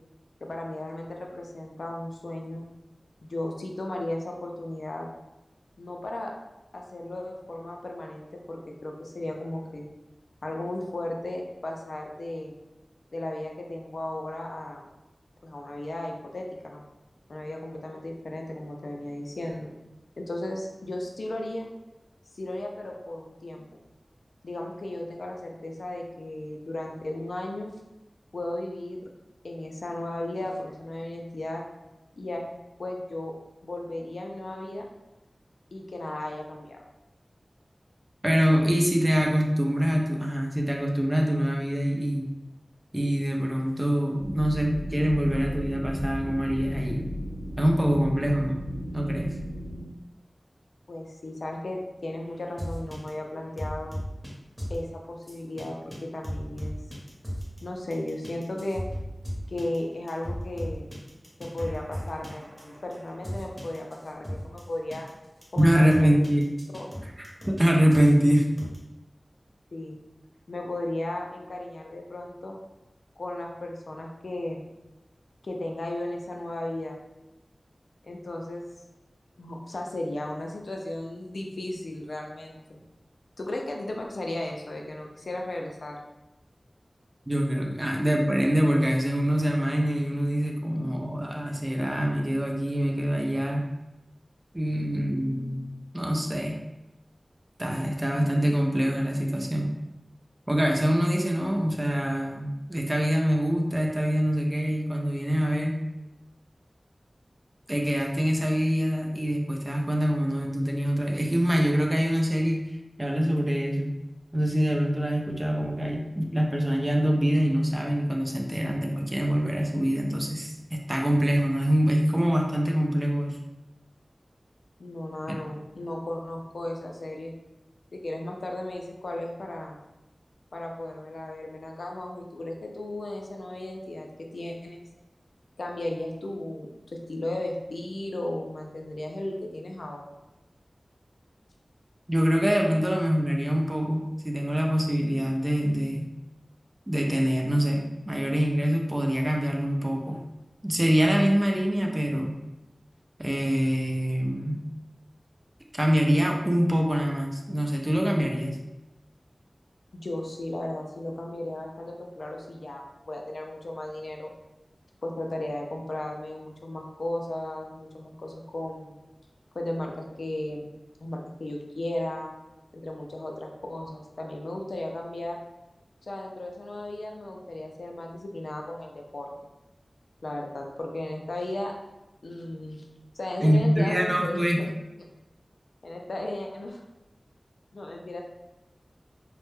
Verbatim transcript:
que para mí realmente representa un sueño, yo sí tomaría esa oportunidad, no para hacerlo de forma permanente, porque creo que sería como que algo muy fuerte pasar de, de la vida que tengo ahora a, pues, a una vida hipotética, ¿no? Una vida completamente diferente, como te venía diciendo. Entonces, yo sí lo haría, sí lo haría, pero por un tiempo. Digamos que yo tenga la certeza de que durante un año puedo vivir en esa nueva vida, con esa nueva identidad, y después yo volvería a mi nueva vida y que nada haya cambiado. Pero, ¿y si te acostumbras a tu, ajá, si te acostumbras a tu nueva vida y, y de pronto, no sé, quieres volver a tu vida pasada, ¿cómo harías ahí? Es un poco complejo, ¿no? ¿No crees? Pues sí, sabes que tienes mucha razón, no me había planteado esa posibilidad, porque también es, no sé, yo siento que, que es algo que, que podría pasarme, personalmente me podría pasar, que eso me podría... Me arrepentí. Arrepentir. Sí, me podría encariñar de pronto con las personas que, que tenga yo en esa nueva vida. Entonces, o sea, sería una situación difícil realmente. ¿Tú crees que a ti te pasaría eso, de que no quisieras regresar? Yo creo que ah, depende porque a veces uno se amaña y uno dice como, ah, será, me quedo aquí, me quedo allá. Mm, no sé, está, está bastante compleja la situación. Porque a veces uno dice, no, o sea, esta vida me gusta, esta vida no sé qué, y cuando vienes a ver, te quedaste en esa vida y después te das cuenta como no, tú tenías otra. Es que es más, yo creo que hay una serie que habla sobre eso. No sé si de pronto la has escuchado, como que hay, las personas llevan dos vidas y no saben, y cuando se enteran después quieren volver a su vida. Entonces está complejo, ¿no? Es, un, es como bastante complejo eso. No, nada, no, no conozco esa serie. Si quieres más tarde me dices cuál es para, para podérmela ver. Ven acá, Juanjo, ¿y tú crees que tú en esa nueva identidad que tienes cambiarías tu, tu estilo de vestir o mantendrías el que tienes ahora? Yo creo que de pronto lo mejoraría un poco. Si tengo la posibilidad de, de, de tener, no sé, mayores ingresos, podría cambiarlo un poco. Sería la misma línea, pero eh, cambiaría un poco nada más. No sé, ¿tú lo cambiarías? Yo sí, la verdad, sí lo cambiaría bastante, pues claro, si ya voy a tener mucho más dinero, pues trataría de comprarme mucho más cosas, muchas más cosas con, pues de marcas que, las marcas que yo quiera, entre muchas otras cosas. También me gustaría cambiar, o sea, dentro de esa nueva vida me gustaría ser más disciplinada con el deporte, la verdad, porque en esta vida, mm, o sea, en esta vida no fue. En esta vida no, no, mentira.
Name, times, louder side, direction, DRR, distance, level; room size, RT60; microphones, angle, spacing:
voice 1, 0.4-2.6 3.2-5.1 5.8-6.3 6.7-9.9 10.4-12.5 13.1-14.8 15.4-16.8 17.3-19.7 20.2-21.7 22.3-23.7 24.4-27.7 28.3-29.1 29.4-31.6 32.2-32.5 32.8-33.3 33.6-34.9 35.7-36.8 50.9-53.9 54.7-56.8 57.6-58.9 59.5-60.9 61.4-65.1 65.5-66.2 66.7-66.9 69.7-70.0 70.5-72.6 73.2-74.7 75.4-77.0 78.0-78.7 79.4-82.8 83.4-86.0 124.8-127.4 127.9-129.8 130.5-134.8 135.6-140.1 159.9-164.3 165.0-169.0 169.5-170.7 171.0-172.3 172.7-175.4 176.0-179.3 180.2-181.7 182.2-182.8 183.1-184.7 185.8-186.8 187.7-188.2, left 1 dB, 90° left, 1 dB, 0.3 m, -35 dB
voice 2, 38.2-42.3 42.9-47.1 47.6-48.6 48.9-49.3 65.6-66.4 67.2-68.5 87.3-93.7 94.5-95.6 95.9-96.6 97.6-99.7 100.5-105.8 107.7-112.6 113.0-113.9 114.3-123.4 125.3-125.4 142.1-146.1 146.9-150.2 150.6-152.4 153.2-154.6 155.7-158.6 183.4-184.6, equal, 25° right, 1 dB, 0.4 m, -25 dB
sound 1, 44.2-49.8, equal, 50° left, 0.6 m, -35 dB
sound 2, 52.6-53.1 53.6-54.3 54.6-54.8 55.3-55.6 55.9-56.0 56.2-57.6 57.9-64.6 64.9-65.1 65.4-67.6 67.9-68.1 68.6-68.8, equal, 5° left, 0.8 m, -36 dB
2.1 x 2.0 x 3.0 m, 0.98 s
wide cardioid pair, 70°, 0 cm